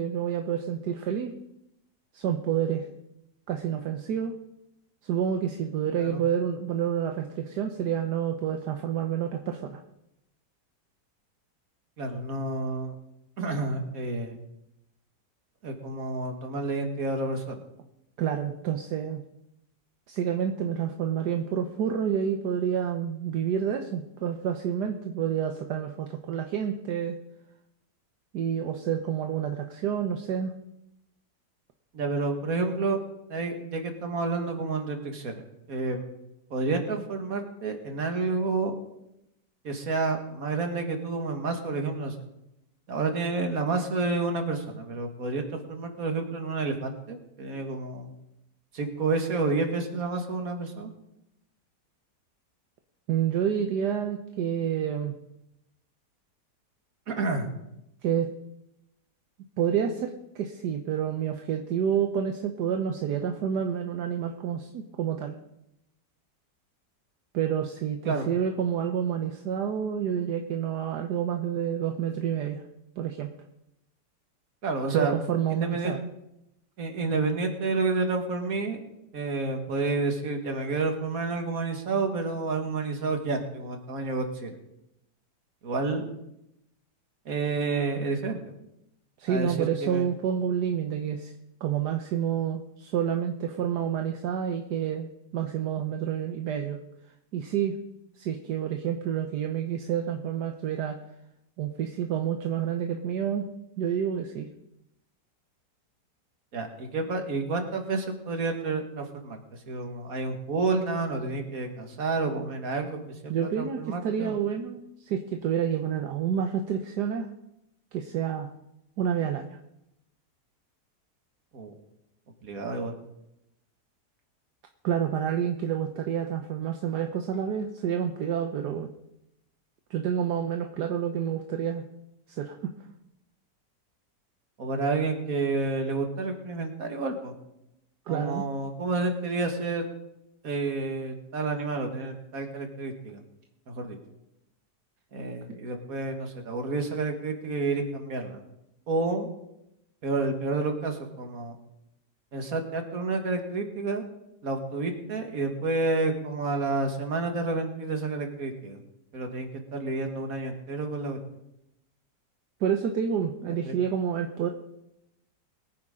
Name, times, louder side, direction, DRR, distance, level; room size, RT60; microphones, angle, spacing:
voice 1, 0.0-1.4 2.1-2.9 3.5-4.4 5.0-9.8 18.2-19.2 20.1-27.2 28.3-30.5 53.1-55.1 58.0-58.3 59.6-65.4 67.3-72.6 73.0-73.3 74.9-76.0 89.2-91.3 91.6-96.8 97.3-97.8 98.2-101.0 101.6-103.5 103.8-104.5 113.3-117.3 117.9-118.5 119.0-119.5 124.8-128.9 129.9-131.8 132.3-132.6 138.1-138.4 162.6-164.5, right 8 dB, 75° right, 4 dB, 1.4 m, -29 dB
voice 2, 12.0-13.0 13.4-14.4 15.6-17.6 31.9-33.0 33.3-35.4 35.7-36.0 36.5-38.7 39.6-42.2 42.9-48.1 48.7-50.9 57.1-57.5 68.0-68.3 74.6-75.1 75.5-75.9 76.8-78.8 79.1-84.5 85.6-86.0 87.3-88.4 89.3-90.1 106.5-109.4 109.7-114.4 121.5-121.7 122.4-122.9 134.6-137.3 138.1-139.8 140.4-143.2 143.7-144.0 145.1-148.4 148.9-149.3 150.0-151.6 152.3-154.0 154.4-158.8 159.1-161.2 163.7-163.8, right 3 dB, 55° right, 4 dB, 2.1 m, -30 dB
22.0 x 9.7 x 3.7 m, 0.85 s
omnidirectional pair, 1.8 m